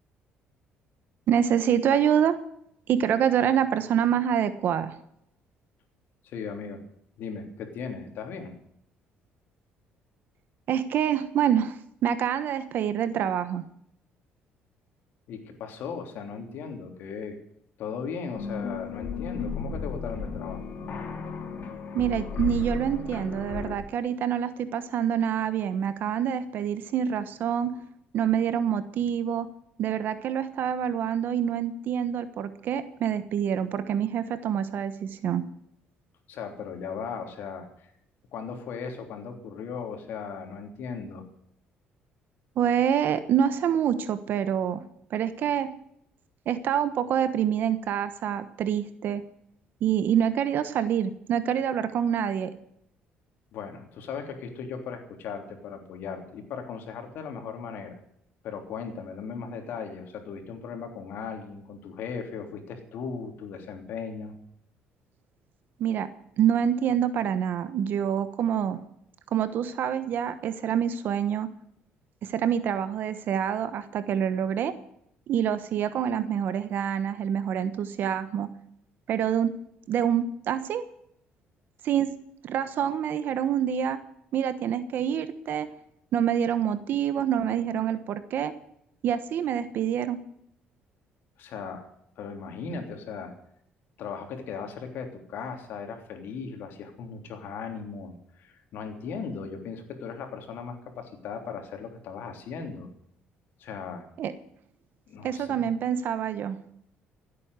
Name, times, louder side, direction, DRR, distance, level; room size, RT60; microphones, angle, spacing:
voice 1, 1.3-2.4 2.9-4.9 10.7-13.6 21.9-27.7 28.1-29.5 29.8-35.4 42.6-44.8 45.1-45.7 46.5-49.2 49.8-52.5 65.8-66.1 66.4-68.8 69.3-71.5 72.2-74.7 75.3-78.5 79.1-79.5 79.9-80.8 81.8-82.2 82.4-84.0 84.3-85.7 86.1-88.5 89.0-90.2 104.2-104.3 105.2-106.6, right 9 dB, 60° right, 12 dB, 1.2 m, -26 dB
voice 2, 6.2-6.8 7.2-8.5 15.3-17.4 17.8-20.7 36.3-37.7 38.3-41.2 53.5-58.0 58.4-64.3 91.4-91.8 92.2-93.3 94.0-102.9 103.6-104.0 105.1-105.7, left 5 dB, 70° left, 4 dB, 3.4 m, -37 dB
sound 1, 18.3-23.8, left 4 dB, 55° left, 3.4 m, -34 dB
16.0 x 8.5 x 8.2 m, 0.73 s
cardioid pair, 105°, 4 cm